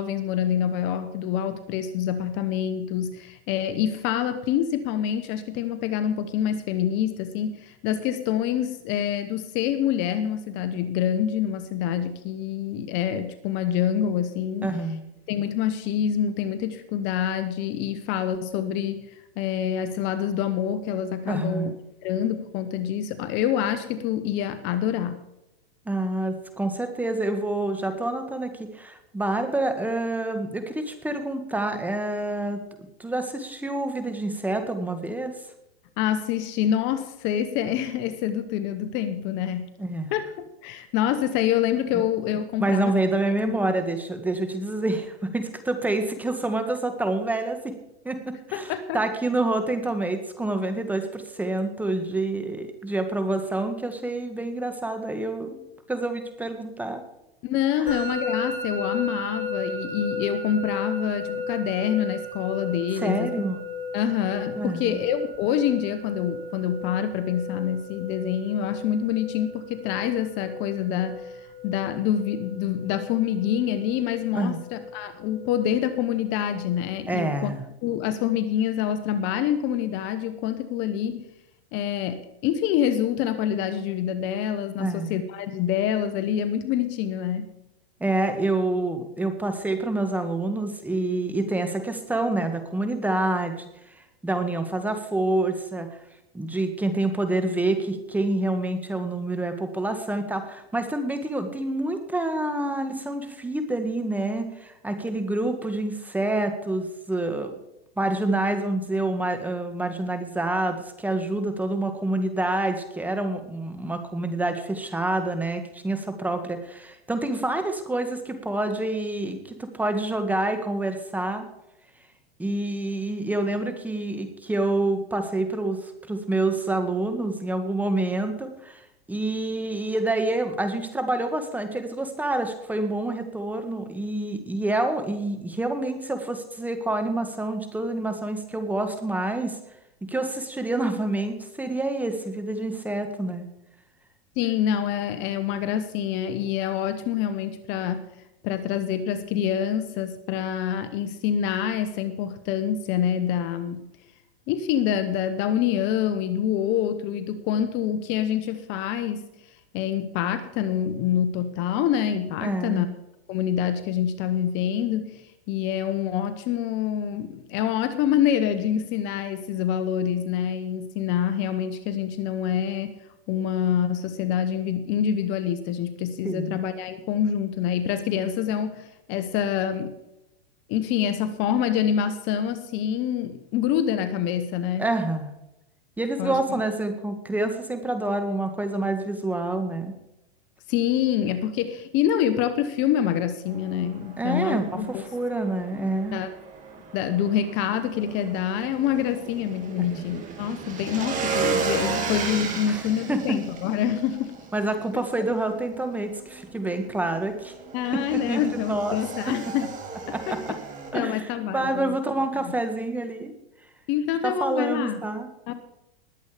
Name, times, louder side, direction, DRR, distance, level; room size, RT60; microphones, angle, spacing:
voice 1, 0.0-14.7 15.3-21.7 22.0-25.2 36.0-39.7 40.1-40.3 40.6-42.9 43.3-43.5 48.5-49.0 57.4-63.3 63.9-71.3 71.6-77.5 77.8-81.2 81.7-87.6 144.4-148.1 148.4-153.9 154.5-159.2 159.7-162.9 163.3-172.9 173.3-180.0 180.7-184.9 186.2-186.4 190.7-195.0 196.1-196.3 196.9-204.3 207.7-209.7 210.1-210.6 210.9-212.0 213.9-215.0 215.5-215.6, left 10 dB, 40° left, 11 dB, 1.1 m, -26 dB
voice 2, 14.6-15.0 21.3-21.7 25.9-32.6 33.0-35.4 39.8-40.1 42.6-47.7 48.1-55.6 55.9-57.0 57.8-58.0 63.0-63.6 64.6-65.0 74.3-74.6 77.1-77.6 84.8-85.2 88.0-93.7 94.2-96.0 96.3-107.5 108.0-121.5 122.4-128.8 129.1-139.6 140.0-143.5 162.4-162.9 176.2-176.6 184.8-185.3 186.0-189.9 194.2-196.2 199.8-200.0 202.7-203.4 204.5-207.5 207.9-209.0 209.3-209.5 210.1-210.4 210.9-213.3 214.2-215.5, right 2 dB, 5° right, 7 dB, 1.8 m, -27 dB
Musical instrument, 57.9-76.8, left 3 dB, 20° left, 4.3 m, -35 dB
Motorcycle / Engine, 193.5-210.9, right 5 dB, 25° right, 3.4 m, -35 dB
20.5 x 8.2 x 5.1 m, 0.88 s
hypercardioid pair, 135°, 31 cm